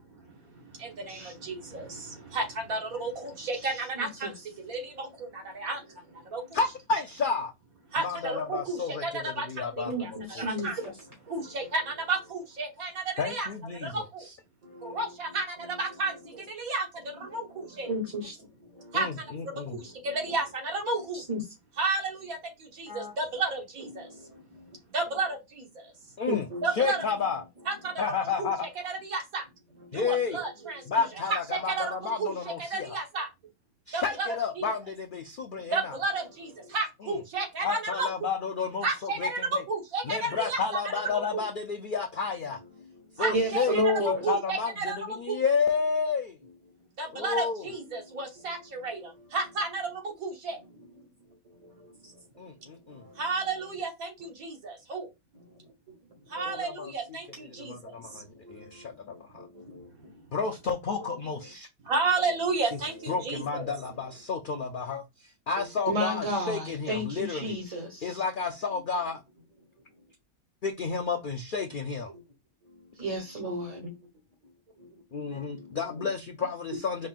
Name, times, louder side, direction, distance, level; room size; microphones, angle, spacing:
voice 1, 0.1-6.6 7.9-10.1 10.4-10.8 11.3-14.3 14.8-17.9 18.9-21.2 21.8-24.1 24.9-25.9 26.6-27.0 27.7-28.5 28.8-29.5 29.9-33.3 33.9-34.7 35.7-38.1 38.8-40.8 41.3-41.4 43.2-45.4 47.0-50.6 53.2-55.1 56.3-58.3 59.9-60.1 61.8-63.7, right 3 dB, 70° right, 1.7 m, -32 dB
voice 2, 4.0-4.3 9.8-10.9 14.6-15.0 17.9-19.0 21.3-21.4 24.0-24.6 26.3-26.6 29.9-30.0 35.6-35.7 43.3-44.3 51.6-52.2 52.9-53.2 56.4-56.5 57.5-57.7 58.3-59.9 65.9-68.2 73.0-73.9 74.8-75.8, equal, 30° right, 0.9 m, -33 dB
voice 3, 6.5-7.5 8.0-9.9 10.3-10.5 13.2-14.3 18.9-19.8 22.9-23.1 26.2-27.4 28.0-28.7 29.9-30.4 30.9-33.0 33.9-36.0 37.0-37.1 37.6-39.6 40.0-42.6 43.2-46.4 47.1-47.7 52.4-53.0 56.5-56.9 57.6-58.9 59.2-59.5 60.3-61.7 63.1-67.5 68.0-69.2 70.6-72.1 75.1-77.1, left 5 dB, 70° left, 0.4 m, -31 dB
5.3 x 3.7 x 2.4 m
omnidirectional pair, 1.6 m